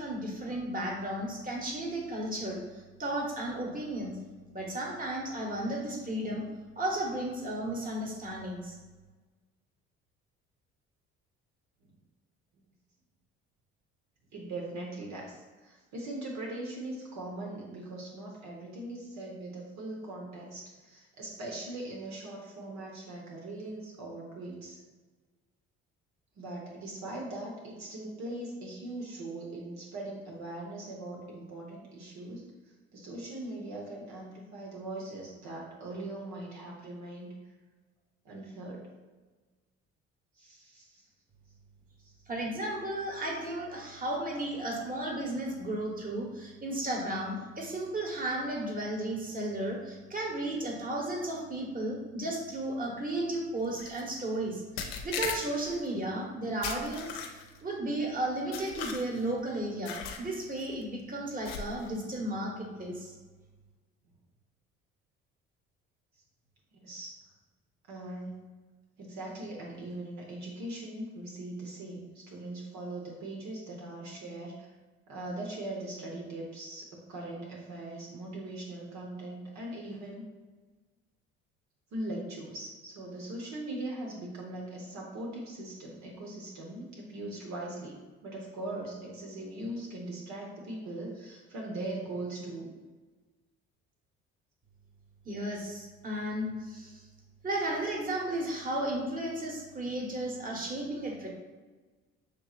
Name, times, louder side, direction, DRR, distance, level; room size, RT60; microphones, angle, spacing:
voice 1, 0.0-4.2 4.5-6.5 6.8-8.7 42.3-57.1 57.6-63.1 95.2-97.0 97.4-101.3, right 1 dB, 30° right, -1 dB, 1.3 m, -34 dB
voice 2, 14.3-24.8 26.4-32.4 32.9-37.3 38.2-38.9 40.4-41.0 42.0-42.1 66.7-67.2 67.9-68.5 69.0-74.7 75.1-80.2 81.9-92.7, right 1 dB, 65° right, -2 dB, 1.2 m, -40 dB
sound 1, 53.7-54.0 54.8-55.7 56.6-57.6 58.5-59.3 59.8-60.3 60.6-60.8 61.4-61.9, left 6 dB, 85° left, 0.6 m, -38 dB
6.6 x 3.0 x 2.5 m, 1.3 s
hypercardioid pair, 60°, 30 cm